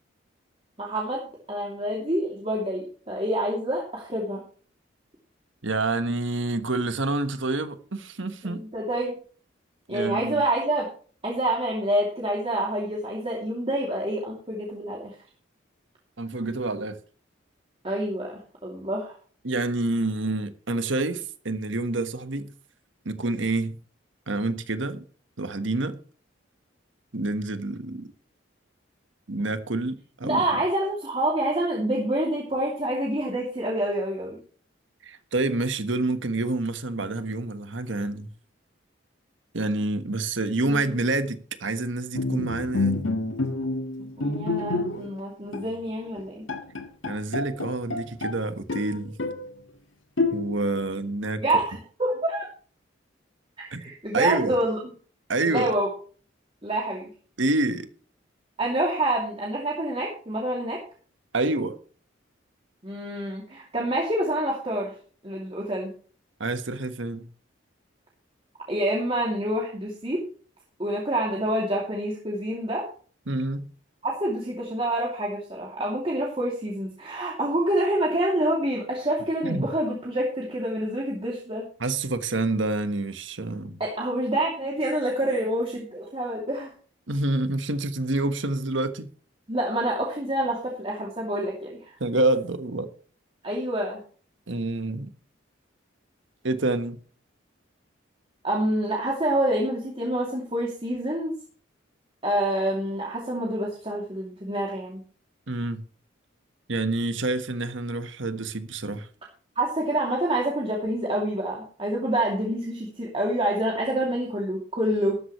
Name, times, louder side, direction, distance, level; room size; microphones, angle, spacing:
voice 1, 0.8-4.4 8.4-9.2 9.9-10.9 11.2-15.1 17.8-19.2 30.2-34.4 40.6-41.0 44.2-46.4 51.4-52.5 53.6-54.8 55.5-55.9 56.6-57.1 58.6-60.8 62.8-64.9 65.2-65.9 68.7-70.2 70.8-72.9 74.0-81.6 83.8-86.7 89.5-92.0 93.4-94.0 98.4-101.4 102.2-105.0 109.6-115.2, right 1 dB, 30° right, 2.7 m, -27 dB
voice 2, 5.6-8.6 9.9-10.4 16.2-17.0 19.4-22.5 23.0-23.7 24.3-25.0 25.4-26.0 27.1-28.1 29.3-30.4 35.0-38.3 39.5-43.1 47.1-49.1 50.3-51.4 53.7-53.8 54.1-54.6 55.3-55.7 57.4-57.9 61.3-61.8 66.4-67.3 73.3-73.7 79.4-79.7 81.8-83.8 87.1-89.1 92.0-92.9 94.5-95.1 96.4-97.0 105.5-105.8 106.7-109.1, right 2 dB, 75° right, 1.4 m, -27 dB
Bowed string instrument, 42.2-45.2 45.5-45.7 46.2-46.3 46.5-48.4 48.7-49.5 50.2-50.8, left 3 dB, 85° left, 1.8 m, -28 dB
13.0 x 13.0 x 3.2 m
head